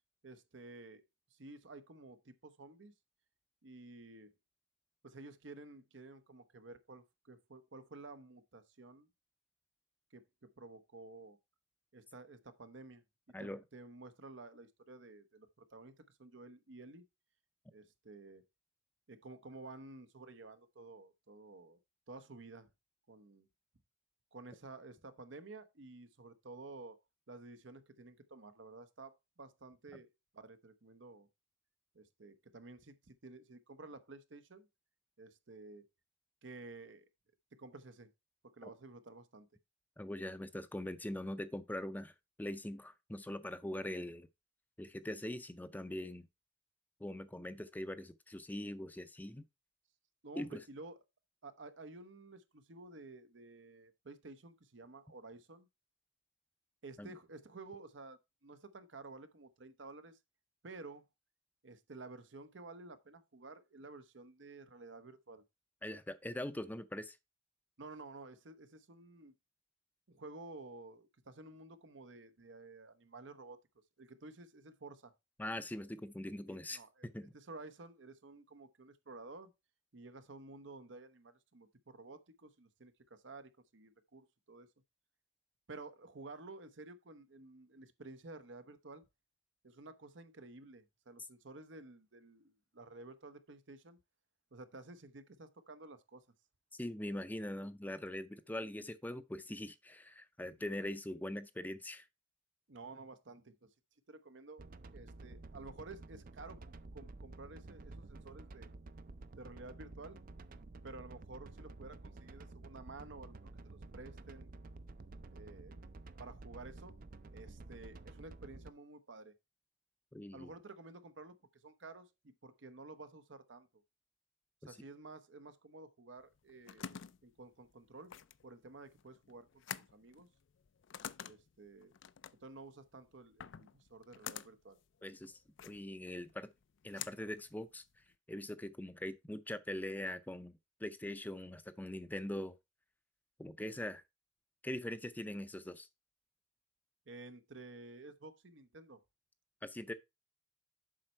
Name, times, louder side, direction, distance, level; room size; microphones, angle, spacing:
voice 1, 0.2-1.0 1.3-2.9 3.6-4.3 5.0-9.1 10.1-10.2 10.6-11.4 11.9-13.0 13.4-17.0 17.7-18.4 19.1-21.8 22.1-22.7 23.1-23.5 24.3-27.0 27.3-30.1 30.3-31.3 31.9-34.7 35.2-35.8 36.4-37.0 37.5-38.1 38.4-39.5 50.2-51.0 51.4-55.7 56.8-60.2 60.6-61.0 61.6-65.4 67.8-69.3 70.1-73.6 74.0-75.1 76.5-77.1 77.3-79.5 79.9-84.7 85.7-89.0 89.6-94.0 94.5-96.2 102.7-103.7 104.1-108.7 109.4-110.2 110.8-114.5 115.3-115.7 116.2-117.0 117.3-119.3 120.3-121.4 121.6-123.7 124.6-128.1 128.4-130.3 131.3-131.9 132.4-134.8 147.1-149.0, right 3 dB, 80° right, 0.9 m, -52 dB
voice 2, 40.0-42.1 42.4-44.3 44.8-46.3 47.0-49.4 50.4-50.6 57.0-57.1 65.8-67.2 75.4-77.3 96.8-102.1 120.1-120.5 124.6-124.8 135.0-136.5 136.8-137.8 138.3-140.5 140.8-142.5 143.4-144.0 144.6-145.9 149.6-149.9, left 1 dB, 10° left, 0.5 m, -42 dB
sound 1, 104.6-118.7, right 2 dB, 50° right, 0.5 m, -52 dB
sound 2, 126.2-138.2, left 9 dB, 75° left, 0.5 m, -50 dB
7.5 x 5.4 x 4.4 m
head